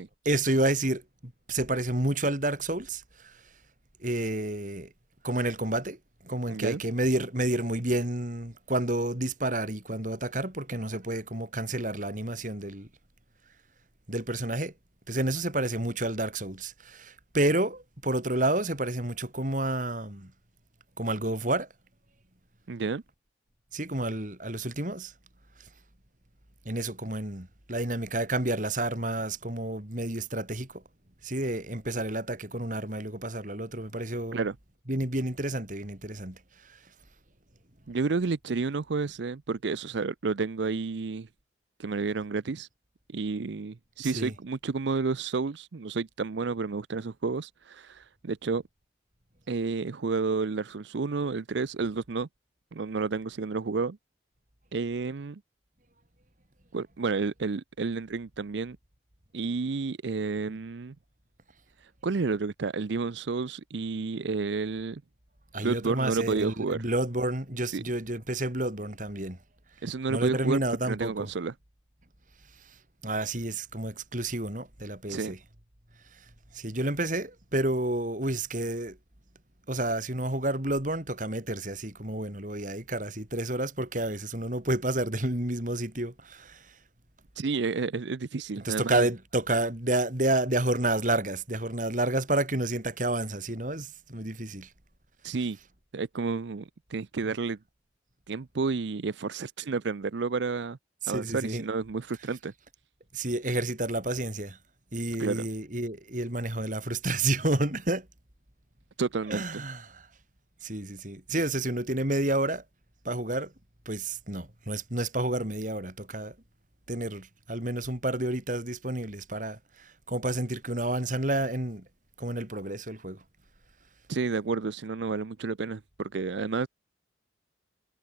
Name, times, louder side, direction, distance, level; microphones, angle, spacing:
voice 1, 0.3-3.4 4.0-4.9 5.2-12.9 14.1-14.7 15.1-20.3 21.0-21.7 23.7-25.1 25.6-25.7 26.7-30.8 31.2-34.4 34.9-36.8 44.0-44.3 60.5-60.6 65.5-69.4 70.1-71.3 72.6-72.8 73.0-75.4 76.1-76.3 76.5-79.0 79.7-86.8 88.6-94.7 101.0-101.6 103.1-104.6 104.9-108.1 109.3-110.1 110.6-112.6 113.0-113.5 113.9-116.4 116.9-121.9 122.2-123.2, right 1 dB, 40° right, 3.9 m, -30 dB
voice 2, 6.5-6.8 22.7-23.0 34.3-34.5 37.9-41.3 41.8-42.7 43.1-48.6 49.5-52.3 52.7-54.0 54.7-55.4 56.7-58.8 59.3-60.9 61.8-65.0 65.6-66.8 67.7-67.8 69.8-70.6 70.8-71.5 75.1-75.3 87.4-89.0 95.2-95.6 95.9-97.6 98.3-100.8 101.1-102.5 105.2-105.5 109.0-109.6 124.1-126.7, right 4 dB, 70° right, 0.5 m, -30 dB
head